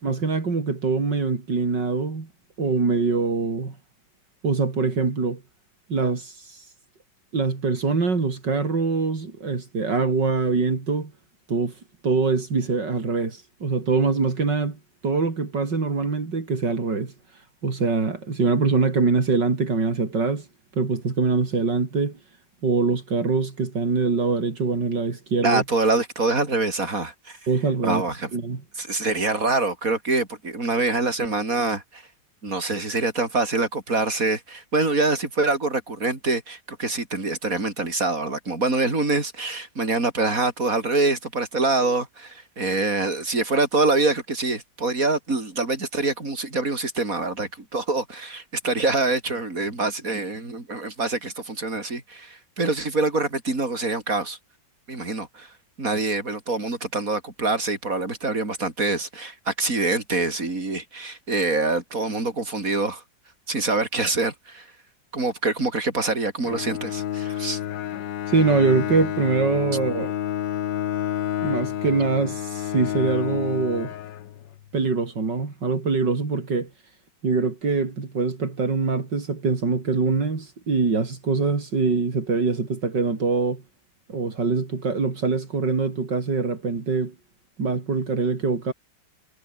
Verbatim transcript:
Más que nada como que todo medio inclinado o medio, o sea, por ejemplo, las, las personas, los carros, este, agua, viento, todo, f- todo es vice al revés. O sea, todo más, más que nada, todo lo que pase normalmente que sea al revés. O sea, si una persona camina hacia adelante, camina hacia atrás, pero pues estás caminando hacia adelante, o los carros que están en el lado derecho van en el lado izquierdo, Ah, todo, el lado, todo es al revés, ajá. todo es al Ah, revés. baja. ¿No? S- Sería raro, creo que porque una vez a la semana no sé si sería tan fácil acoplarse. Bueno, ya si fuera algo recurrente, creo que sí tendría, estaría mentalizado, ¿verdad? Como, bueno, es lunes, mañana pues ajá, todo es al revés, todo para este lado. Eh, si fuera toda la vida, creo que sí, podría, tal vez ya estaría como, un si- ya habría un sistema, ¿verdad? Que todo estaría hecho en en base, en, en base a que esto funcione así. Pero si fuera algo repentino, pues, sería un caos, me imagino. Nadie, bueno, todo el mundo tratando de acoplarse y probablemente habrían bastantes accidentes y eh, todo el mundo confundido, sin saber qué hacer. ¿Cómo, cre- cómo crees que pasaría? ¿Cómo lo sientes? Sí, no, yo creo que primero, más que nada, sí sería algo peligroso, ¿no? Algo peligroso porque yo creo que te puedes despertar un martes pensando que es lunes y haces cosas y se te, ya se te está cayendo todo, o sales de tu ca- lo, sales corriendo de tu casa y de repente vas por el carril equivocado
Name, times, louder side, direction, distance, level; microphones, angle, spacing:
voice 1, 0.0-2.3 2.6-3.7 4.4-5.4 5.9-6.7 7.3-11.1 11.5-11.7 12.0-17.1 17.6-20.5 20.8-22.2 22.6-25.6 27.5-28.0 28.3-28.6 68.3-70.1 71.4-73.9 74.7-76.7 77.2-83.6 84.1-87.1 87.6-88.7, right 4 dB, 75° right, 4.2 m, -23 dB
voice 2, 25.4-27.4 27.8-28.3 28.8-32.0 32.4-54.4 54.9-55.5 55.8-63.0 63.5-64.7 65.1-67.6, right 3 dB, 50° right, 5.5 m, -25 dB
Bowed string instrument, 66.4-74.7, left 11 dB, 90° left, 1.7 m, -29 dB
omnidirectional pair, 1.9 m